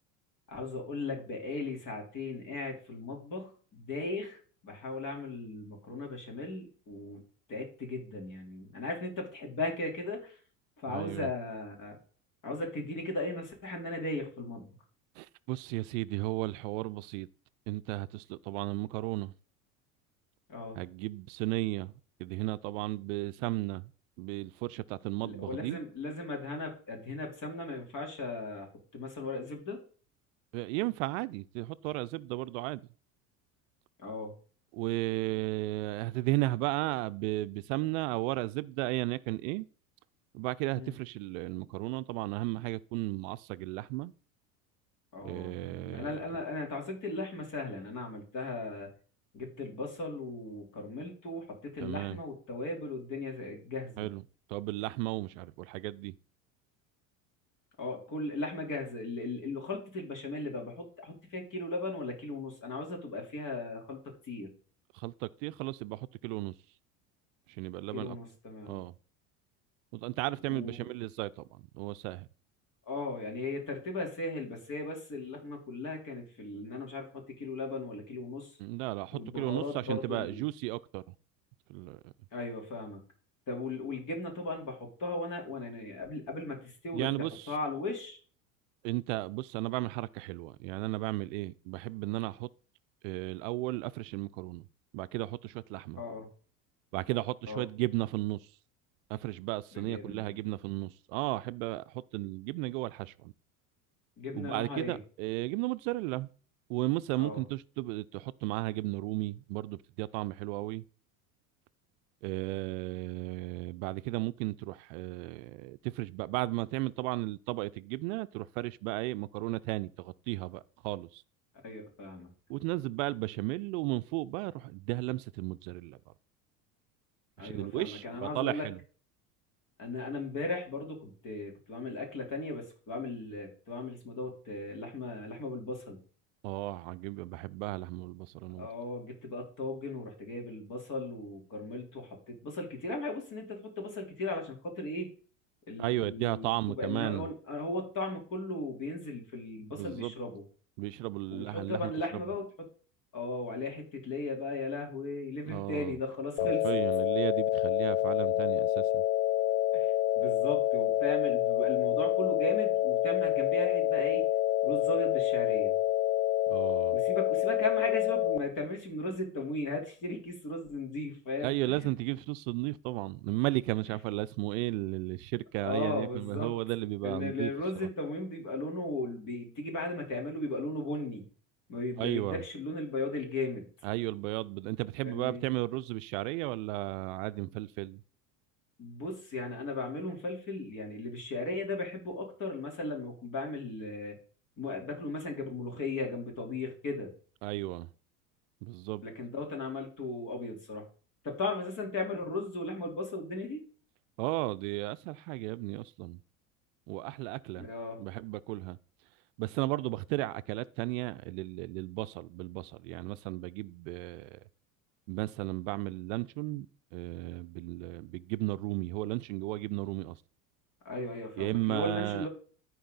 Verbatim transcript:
عاوز اقول لك بقالي ساعتين قاعد في المطبخ دايخ بحاول اعمل مكرونه بشاميل وتعبت جدا. يعني انا عارف ان انت بتحبها كده كده، فعاوز ايوه. أ- عاوزك تديني كده اي نصيحه ان انا دايخ في المطبخ. بص يا سيدي، هو الحوار بسيط. انت هتسلق طبعا المكرونة. اه. هتجيب صينية تدهنها طبعا بسمنة، بالفرشة بتاعت المطبخ دي. ولازم لازم ادهنها ادهنها بسمنه، ما ينفعش احط مثلا ورق زبده؟ ينفع عادي تحط ورق زبدة برضو عادي. اه. وهتدهنها بقى ب- بسمنة او ورق زبدة ايا يكن ايه. وبعد كده مم. هتفرش ال- المكرونة. طبعا اهم حاجة تكون معصج اللحمة. اه. انا اه. انا انا تعصيجة اللحمه سهله، يعني انا عملتها. جبت البصل وكرملته وحطيت تمام. اللحمه والتوابل والدنيا زي- جاهزه. حلو، طب اللحمة ومش عارف والحاجات دي. اه، كل اللحمه جاهزه. ال- ال- اللي خلطه البشاميل بقى بحط احط فيها كيلو لبن ولا كيلو ونص؟ انا عاوزها تبقى فيها خلطه كتير. خلطة كتير، خلاص يبقى احط كيلو ونص عشان يبقى اللبن كيلو أكتر. ونص تمام. اه. وط- انت عارف تعمل و... بشاميل ازاي؟ طبعا هو سهل. اه، يعني هي ترتيبها سهل، بس هي بس اللحمه كلها كانت في ال... ان انا مش عارف احط كيلو لبن ولا كيلو ونص. لا لا، حط كيلو ونص والبهارات عشان برضو تبقى ال... جوسي اكتر. في ال... ايوه فاهمك. طب وال... والجبنه طبعا بحطها وانا وانا يعني قبل قبل ما تستوي يعني بحطها بص، على الوش. انت بص انا بعمل حركة حلوة. يعني انا بعمل ايه؟ بحب ان انا احط آه، الاول افرش المكرونة. بعد كده احط شوية لحمة. اه. بعد كده احط شوية اه. جبنة في النص. افرش بقى ده الصينية كلها جامد. جبنة في النص. اه، احب احط الجبنة جوه الحشوة. جبنه وبعد نوعها كده ايه؟ آه، جبنة موتزاريلا. ومثلا ممكن اه. تش- تب- تحط معاها جبنة رومي برضو، بتديها طعم حلو قوي. آه، بعد كده ممكن تروح آه، تفرش بقى بعد ما تعمل طبعا طبقة الجبنة، تروح فرش بقى ايه مكرونة تاني تغطيها بقى خالص. ايوه فاهمك. وتنزل بقى البشاميل، ومن فوق بقى روح اديها لمسة الموتزاريلا بقى عشان ايوه فاهمك. الوش يعني انا يبقى عاوز طالع اقول حلو. لك، انا انا امبارح برضو كنت كنت بعمل اكله تانية، بس كنت بعمل كنت بعمل اسمه دوت لحمه لحمه بالبصل. اه عجيب، بحبها لحمة بالبصل انا برضه. اه، جبت بقى الطاجن ورحت جايب البصل وكرملته وحطيت بصل كتير. اهم حاجه بص ان انت تحط بصل كتير علشان خاطر ايه، ايوه اديها ال... طعم تبقى إن كمان. هو هو الطعم كله بينزل في البصل بالظبط، بيشربه. بيشرب اللح- وبتحط طبعا اللحمة اللحمه تشربه. بقى وتحط. اه، وعليها حته ليا بقى، يا لهوي ليفل تاني اه، ده خلاص حرفيا خلصت. اللي هي دي بتخليها في عالم تاني اساسا. بالظبط. وبتعمل بيبقى الموضوع كله جامد، وبتعمل جنبيها حته بقى ايه، رز ابيض بالشعريه. اه. وسيبك وسيبك اهم حاجه، سيبك ما تعملش من رز التموين، هات اشتري كيس رز نضيف، فاهم؟ ايوه لازم تجيب فلوس نضيف طبعا. الملكه مش عارفه اللي اسمه ايه ال- ال- الشركه ايا اه يكن، هو ده بالظبط. اللي بيبقى لان نضيف الرز الصراحه. التموين بيبقى لونه، بتيجي بعد ما تعمله بيبقى لونه بني، ما بيبقى- ايوه. بيدكش اللون البياض الجامد. ايوه البياض بت... انت بتحب بقى فاهمني؟ بتعمل الرز بالشعريه ولا عادي مفلفل؟ بص يعني انا بعمله مفلفل، يعني اللي بالشعريه ده بحبه اكتر، مثلا لما اكون بعمل آه، م- باكله مثلا جنب الملوخيه جنب طبيخ كده. ايوه بالظبط. لكن دوت انا عملته ابيض الصراحه. انت بتعرف اساسا تعمل الرز ولحمه البصل والدنيا دي؟ اه دي اسهل حاجه يا ابني اصلا، واحلى اكله اه. بحب اكلها. بس انا برضو بخترع اكلات تانية لل... للبصل بالبصل. يعني مثلا بجيب آه، مثلا بعمل لانشون آه، بال... بالجبنه الرومي. هو لانشون جواه جبنه رومي اصلا. ايوه ايوه يا فاهمك، اللي هو اللانشون اما اللي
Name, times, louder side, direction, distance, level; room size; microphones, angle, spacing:
voice 1, 0.5-7.2 7.5-10.4 10.8-12.0 12.4-14.7 20.5-20.8 25.2-29.8 34.0-34.3 40.7-40.9 45.1-48.9 49.3-54.1 57.8-64.0 64.3-64.5 67.9-68.8 70.5-70.9 72.9-78.5 79.1-80.4 82.3-83.0 83.5-88.2 96.0-96.3 97.5-97.6 99.7-100.4 104.2-105.0 107.2-107.4 121.6-122.3 127.4-128.7 129.8-136.0 138.6-145.1 145.7-150.4 151.3-152.5 153.1-156.8 159.7-164.2 164.6-165.8 166.9-171.9 175.6-176.5 177.0-181.3 181.7-183.7 185.0-185.4 188.8-194.2 194.6-197.1 199.0-200.9 201.2-203.6 207.6-208.0 220.9-222.3, left 2 dB, 45° left, 3.6 m, -37 dB
voice 2, 10.9-11.3 15.2-17.3 17.7-19.3 20.8-21.9 22.2-23.9 24.2-25.8 30.5-32.8 34.7-39.7 40.3-44.1 45.2-46.2 51.8-52.2 54.0-54.2 54.5-56.1 64.9-66.5 67.5-68.2 68.7-68.9 69.9-72.3 78.6-81.0 81.7-82.1 86.9-87.5 88.8-92.5 93.0-94.7 94.9-96.0 96.9-98.5 99.1-103.3 104.3-106.3 106.7-110.8 112.2-121.2 122.5-126.0 127.4-128.8 136.4-138.7 145.8-147.3 149.7-150.1 150.8-152.2 155.5-156.0 156.4-159.0 166.5-167.0 171.4-177.5 182.0-182.4 183.8-188.0 197.4-197.9 198.6-199.0 204.2-206.2 206.9-207.7 208.0-208.8 209.4-214.4 215.1-216.7 216.9-220.2 221.4-222.3, right 20 dB, 65° right, 0.5 m, -34 dB
sound 1, 156.4-168.4, left 14 dB, 70° left, 0.7 m, -27 dB
13.5 x 4.7 x 4.0 m
hypercardioid pair, 85°, 42 cm